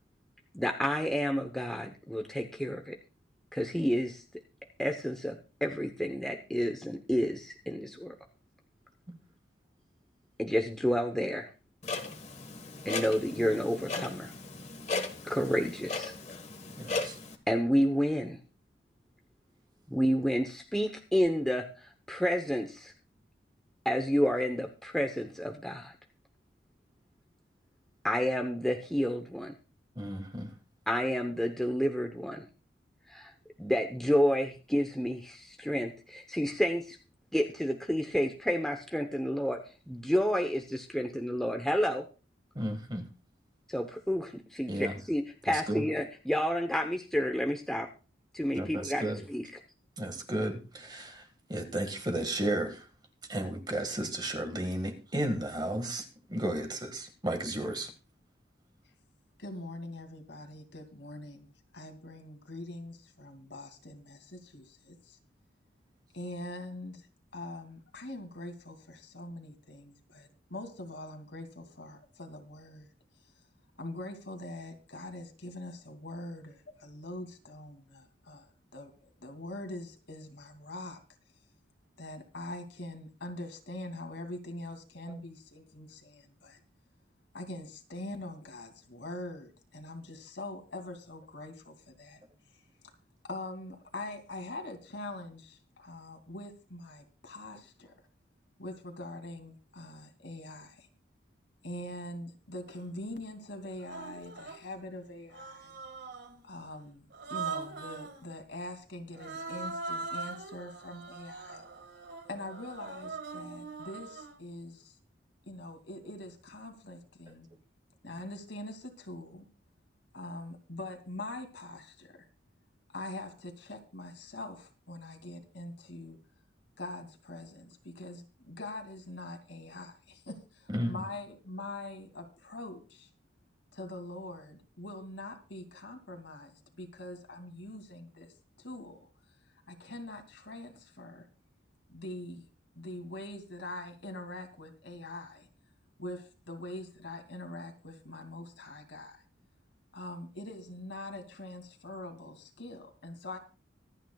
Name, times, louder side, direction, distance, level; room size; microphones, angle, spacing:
voice 1, 0.5-3.0 3.5-4.2 4.8-8.1 10.4-11.5 12.8-14.3 15.2-16.1 17.5-18.4 19.9-22.9 23.8-25.9 28.0-29.5 30.9-32.4 33.1-33.3 33.6-37.0 37.3-39.6 39.9-42.0 43.7-47.9 48.3-49.5, equal, 5° left, 0.8 m, -30 dB
Clock, 11.8-17.4, left 3 dB, 35° left, 1.3 m, -37 dB
voice 2, 16.8-17.2 30.0-30.5 42.6-43.1 44.7-44.9 45.5-45.9 48.5-49.2 50.0-52.9 53.3-57.9 85.1-85.2 130.7-131.0, right 1 dB, 20° right, 1.7 m, -33 dB
voice 3, 59.4-61.5 61.7-65.2 66.1-67.1 67.3-72.9 73.8-81.0 82.0-86.6 87.3-92.2 92.5-92.9 93.2-97.9 98.6-100.9 101.6-105.8 106.4-111.6 112.3-115.0 115.5-117.5 118.0-119.5 120.1-122.3 122.9-126.2 126.8-133.1 133.7-139.1 139.7-141.3 141.9-142.5 142.8-145.5 146.0-149.2 149.9-153.4, left 1 dB, 70° left, 2.5 m, -43 dB
Human voice, 102.7-102.8 103.8-104.7 105.3-106.4 107.1-108.2 109.1-114.4, right 4 dB, 65° right, 1.8 m, -41 dB
25.0 x 9.1 x 2.3 m
head